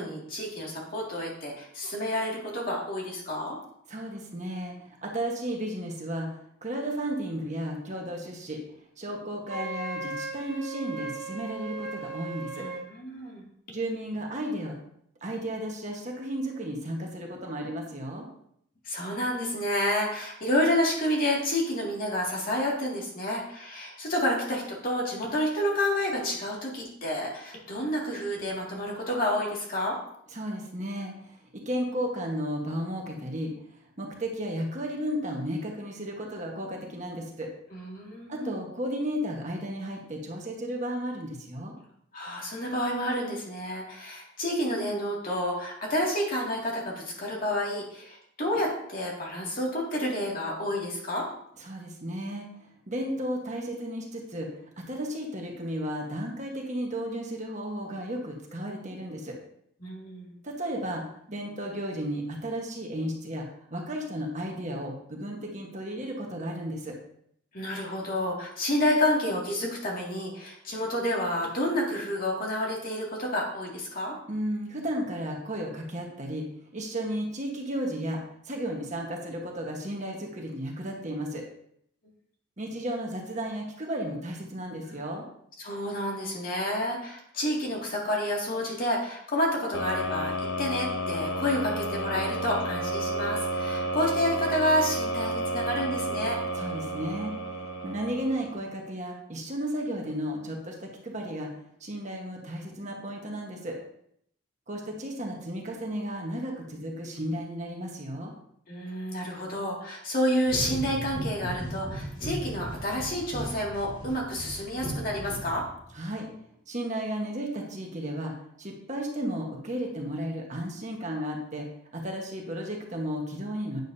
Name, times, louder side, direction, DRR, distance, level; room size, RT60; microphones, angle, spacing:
voice 1, 0.0-3.6 12.6-13.4 18.8-30.0 37.7-38.5 42.1-51.3 59.8-60.3 67.5-74.2 85.6-90.3 90.6-96.4 108.7-115.7, left 1 dB, 45° left, -3 dB, 2.3 m, -29 dB
voice 2, 3.9-12.7 13.7-14.8 15.2-18.3 30.3-33.5 34.0-37.5 38.3-41.7 51.6-54.5 54.8-59.4 60.4-61.0 61.3-63.4 63.7-67.0 74.3-81.4 82.6-85.2 96.5-97.3 97.6-101.5 101.8-103.8 104.7-108.3 115.9-116.3 116.7-123.8, equal, 35° right, 0 dB, 1.3 m, -34 dB
Wind instrument woodwind instrument, 9.5-12.8, right 3 dB, ahead, 3.1 m, -37 dB
sound 1, 89.7-98.7, right 1 dB, 60° left, 0.9 m, -31 dB
sound 2, 110.5-116.0, right 1 dB, 25° left, 1.8 m, -37 dB
9.1 x 7.4 x 2.7 m, 0.70 s
head